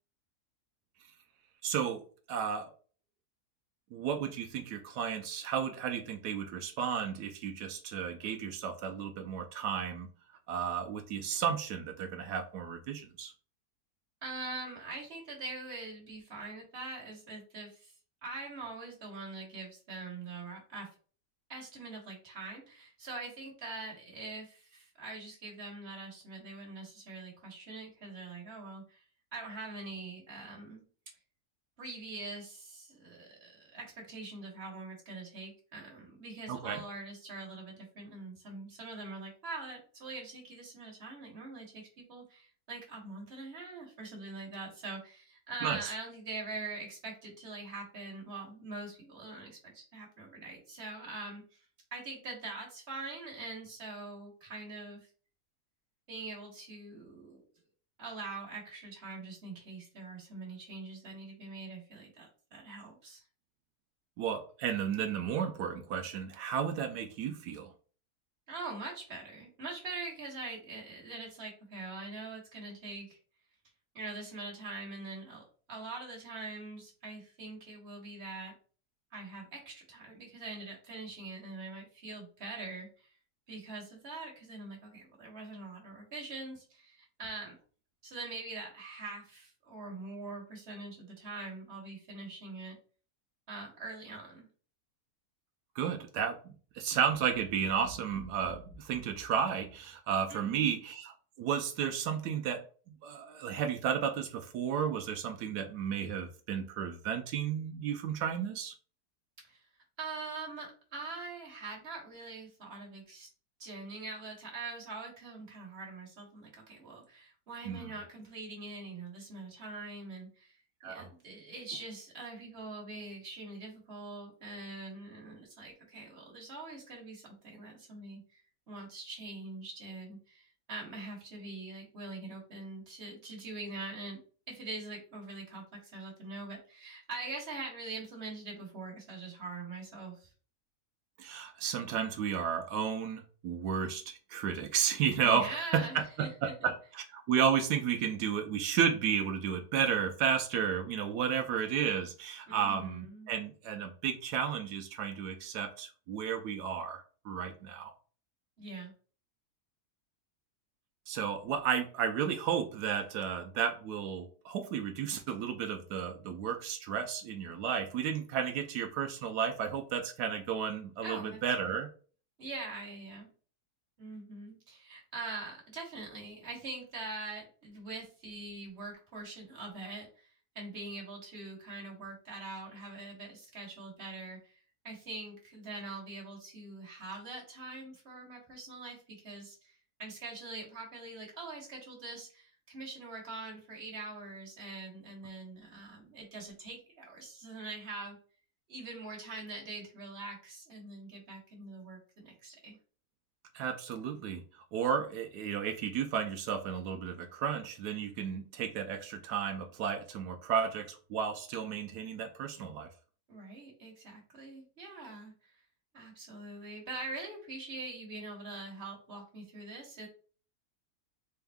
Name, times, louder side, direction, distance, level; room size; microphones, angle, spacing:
voice 1, 1.6-2.7 3.9-10.1 10.5-13.3 36.5-36.8 45.6-45.9 64.2-67.7 95.8-108.7 117.6-117.9 120.8-121.1 141.2-157.9 161.1-171.9 203.5-204.4 204.7-212.9, right 8 dB, 85° right, 1.1 m, -33 dB
voice 2, 14.2-17.9 18.2-20.9 21.5-29.0 29.3-30.8 31.8-51.6 51.9-55.1 56.1-57.4 58.0-63.2 68.5-73.2 73.9-78.5 79.1-83.1 83.5-87.6 88.0-92.8 93.5-94.5 100.3-100.8 109.5-109.6 110.0-113.3 113.6-128.4 128.7-134.2 134.5-140.3 145.2-146.7 152.5-153.3 158.6-158.9 171.0-171.8 172.4-173.3 174.0-184.6 184.8-198.2 198.7-202.8 213.3-215.6 215.9-220.1, right 3 dB, 40° right, 1.5 m, -43 dB
4.4 x 3.4 x 2.3 m
omnidirectional pair, 1.7 m